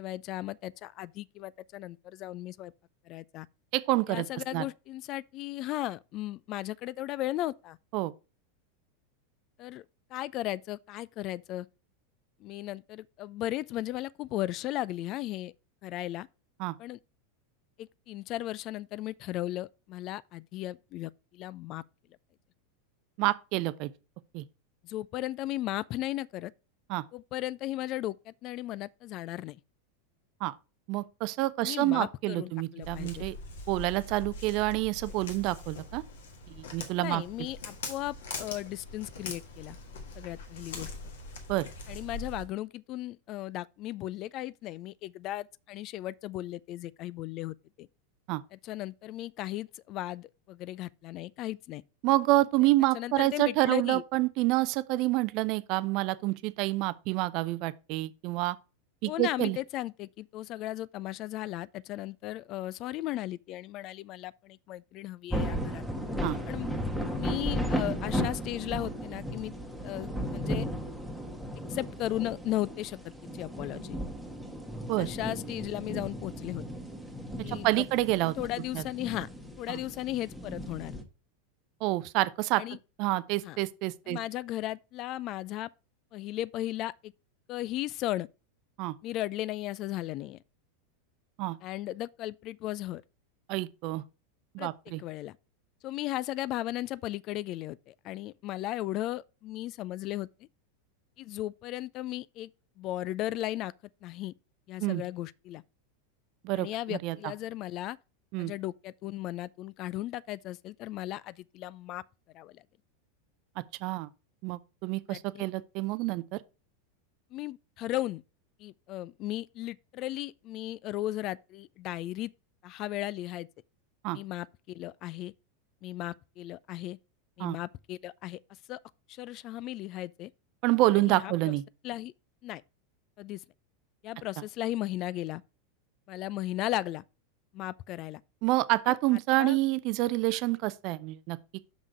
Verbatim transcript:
ठेवायच्या, मग त्याच्या आधी किंवा त्याच्यानंतर जाऊन मी स्वयंपाक करायचा. ते कोण ह्या करत सगळ्या बसणार? गोष्टींसाठी हां, म माझ्याकडे तेवढा वेळ नव्हता. हो. तर काय करायचं, काय करायचं? मी नंतर अ, बरेच म्हणजे मला खूप वर्ष लागली हां, हे करायला. हां. पण एक तीन चार वर्षानंतर मी ठरवलं, मला आधी या व्यक्तीला माफ केलं पाहिजे. माफ केलं पाहिजे. ओके. जोपर्यंत मी माफ नाही ना करत, हां. तोपर्यंत ही माझ्या डोक्यातनं आणि मनातनं जाणार नाही. हां. मग कसं मी कसं माफ माफ केलं करून तुम्ही टाकलं तिला? पाहिजे. म्हणजे बोलायला चालू केलं आणि असं बोलून दाखवलं का? की मी तुला नाही, माफ केलं? मी आपोआप अ, डिस्टन्स क्रिएट केला, सगळ्यात पहिली गोष्ट. बरं. आणि माझ्या वागणुकीतून अ, दाख मी बोलले काहीच नाही. मी एकदाच आणि शेवटचं बोलले ते जे काही बोलले होते ते. हां. त्याच्यानंतर मी काहीच वाद वगैरे घातला नाही, काहीच नाही. मग अ, त्या तुम्ही माफ त्याच्यानंतर ते करायचं ठरवलं, मिटलंही. पण तिनं असं कधी म्हटलं नाही का, "मला तुमची ताई माफी मागावी वाटते" किंवा "मी हो ते ना, मी केलं" तेच सांगते, की तो सगळा जो तमाशा झाला त्याच्यानंतर अ, सॉरी म्हणाली ती आणि म्हणाली, "मला पण एक मैत्रीण हवी आहे या घरात." हां. पण मी अ, अशा स्टेजला होते ना, की मी अ, म्हणजे एक्सेप्ट करू न नव्हते शकत तिची अपॉलॉजी. बरं. अशा स्टेजला मी जाऊन पोहोचले होते, त्याच्या की मग पलीकडे गेला आता होता थोड्या थोडक्यात. दिवसांनी हां, थोड्या हां. दिवसांनी हेच परत होणार. हो, सारखं आणि सातत हां, तेच, हां, तेच, तेच, तेच. माझ्या घरातला माझा पहिले पहिला एकही सण हां, मी रडले नाही असं झालं नाहीये. हां. And the culprit was her. आई गं! बापरे! प्रत्येक वेळेला. सो मी ह्या सगळ्या भावनांच्या पलीकडे गेले होते आणि मला एवढं मी समजले होते, की जोपर्यंत मी एक बॉर्डर लाईन आखत नाही ह्या हं, सगळ्या गोष्टीला आणि बरोबर. या व्यक्तीला मर्यादा. जर मला हं, माझ्या डोक्यातून, मनातून काढून टाकायचं असेल, तर मला आधी तिला माफ करावं लागेल. अच्छा. मग तुम्ही कसं आणि केलत ते मग नंतर? मी ठरवून, की अ, मी लिटरली मी रोज रात्री डायरीत दहा वेळा लिहायचे. हां, मी माफ केलं आहे, मी माफ केलं आहे, मी हां. माफ केलं आहे. असं अक्षरशः मी लिहायचे पण बोलून आणि ह्या दाखवलं नाही. प्रोसेसलाही नाही, कधीच नाही. या अच्छा. प्रोसेसलाही महिना गेला. मला महिना लागला माफ करायला. मग आता पण तुमचं आता आणि तिचं रिलेशन कसं आहे म्हणजे नक्की?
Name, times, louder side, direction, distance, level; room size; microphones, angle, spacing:
voice 1, 0.0-2.7 3.1-3.5 4.1-7.8 9.6-9.9 10.1-11.7 12.4-15.5 15.8-16.3 16.8-17.0 17.8-21.8 24.8-26.5 27.1-29.6 31.6-33.2 36.9-39.8 40.2-40.9 41.9-47.9 48.5-51.8 52.9-54.0 59.0-65.8 66.5-66.7 67.1-69.5 69.8-70.7 71.7-73.0 73.3-74.0 75.0-76.6 77.4-77.9 78.4-79.3 79.6-80.9 82.6-82.8 83.4-83.6 84.1-85.7 86.1-87.1 87.5-88.3 89.0-90.4 91.6-93.0 94.6-94.7 95.0-95.4 95.8-100.5 101.2-102.5 102.8-103.7 104.0-104.3 104.7-105.6 106.5-108.0 108.4-112.0 112.3-112.6 115.1-115.5 117.3-118.2 118.6-122.3 122.6-123.5 124.1-125.3 125.8-127.0 127.4-128.4 128.7-128.8 129.1-130.3 130.9-131.3 131.8-132.1 132.4-132.6 133.2-133.4 134.0-135.4 136.1-137.0 137.5-138.2 138.9-139.0 139.4-139.6, left 15 dB, 40° left, 0.3 m, -36 dB
voice 2, 3.7-4.3 4.5-4.7 7.9-8.1 16.6-16.8 23.2-23.9 24.3-24.4 26.9-27.0 30.4-30.5 30.9-33.4 33.7-36.0 36.5-37.2 41.5-41.7 48.3-48.4 52.0-58.6 59.0-59.6 66.2-66.4 74.9-75.1 77.5-78.3 78.7-78.8 79.7-79.8 81.8-82.6 83.0-84.2 88.8-88.9 91.4-91.6 93.5-94.0 94.5-95.0 104.8-105.0 106.4-107.2 108.3-108.5 113.8-114.1 114.4-116.4 124.0-124.2 127.4-127.6 130.6-131.6 138.4-141.4, right 18 dB, 45° right, 0.5 m, -28 dB
Walk footsteps, 32.8-42.4, left 3 dB, 65° left, 1.5 m, -42 dB
sound 1, 65.3-81.0, equal, ahead, 1.5 m, -35 dB
6.1 x 5.4 x 4.7 m
figure-of-eight pair, 85°, 0 cm